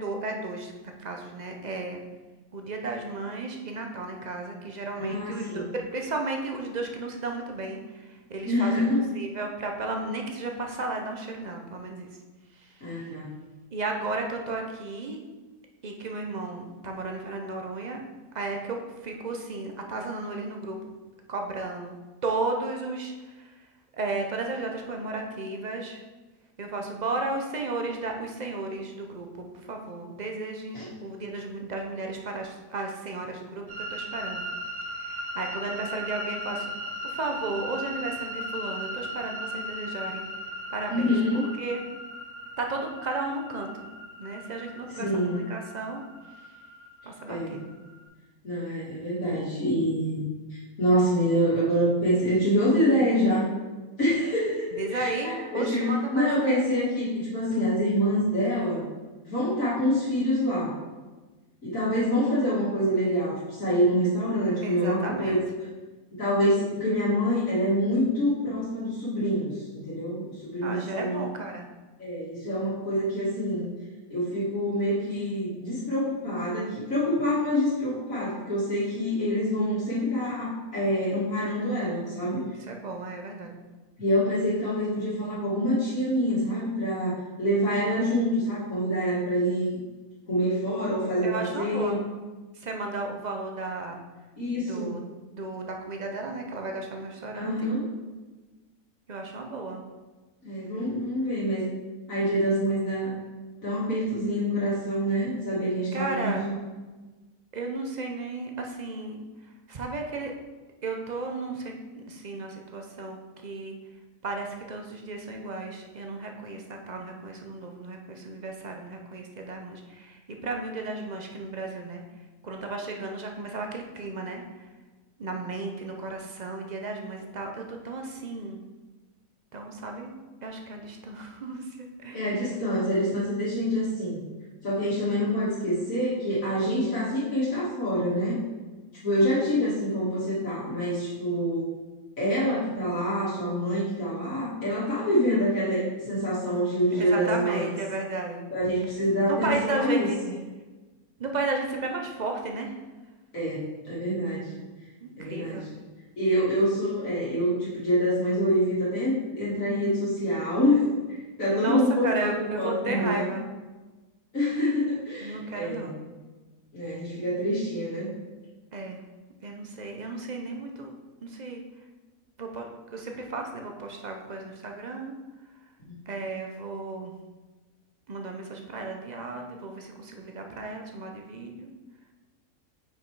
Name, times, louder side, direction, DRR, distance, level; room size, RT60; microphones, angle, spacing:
voice 1, 0.0-2.0 2.5-8.8 9.1-12.1 12.6-13.0 13.7-15.2 15.8-18.0 18.3-20.9 21.3-21.9 22.2-23.5 23.9-26.0 26.6-34.4 34.9-40.3 40.7-41.8 42.6-43.9 44.2-46.0 47.0-47.7 54.7-56.6 64.6-65.4 70.6-71.7 82.6-83.6 91.2-92.0 92.5-94.0 94.6-95.0 95.4-97.7 99.1-99.8 105.9-106.5 107.5-109.2 109.7-110.3 110.8-113.8 114.2-122.0 122.4-124.6 125.2-128.6 129.5-132.3 146.9-148.5 149.0-150.2 151.2-152.7 155.0-155.7 161.5-163.4 165.2-165.9 168.7-169.0 169.4-170.9 171.2-171.6 172.4-175.1 176.1-177.1 178.1-181.7, right 3 dB, 40° right, 3 dB, 0.6 m, -34 dB
voice 2, 5.0-5.7 8.4-9.0 12.8-13.3 30.7-30.9 40.9-41.5 44.9-45.4 47.3-47.6 48.4-50.2 50.5-53.5 54.0-58.9 59.2-60.7 61.6-65.3 65.6-65.7 66.2-71.3 72.0-73.7 74.1-82.4 84.0-89.8 90.3-92.0 94.4-94.9 97.3-97.8 100.4-101.7 102.1-103.1 103.6-106.5 132.1-134.2 134.6-138.4 139.0-141.7 142.2-147.7 148.5-150.1 153.3-154.6 155.2-155.7 156.2-161.0 161.4-163.3 164.3-165.9 166.7-168.1, equal, 60° left, -9 dB, 2.4 m, -26 dB
sound 1, 33.7-48.0, equal, 55° right, 2.8 m, -37 dB
5.8 x 5.2 x 4.6 m, 1.2 s
omnidirectional pair, 1.6 m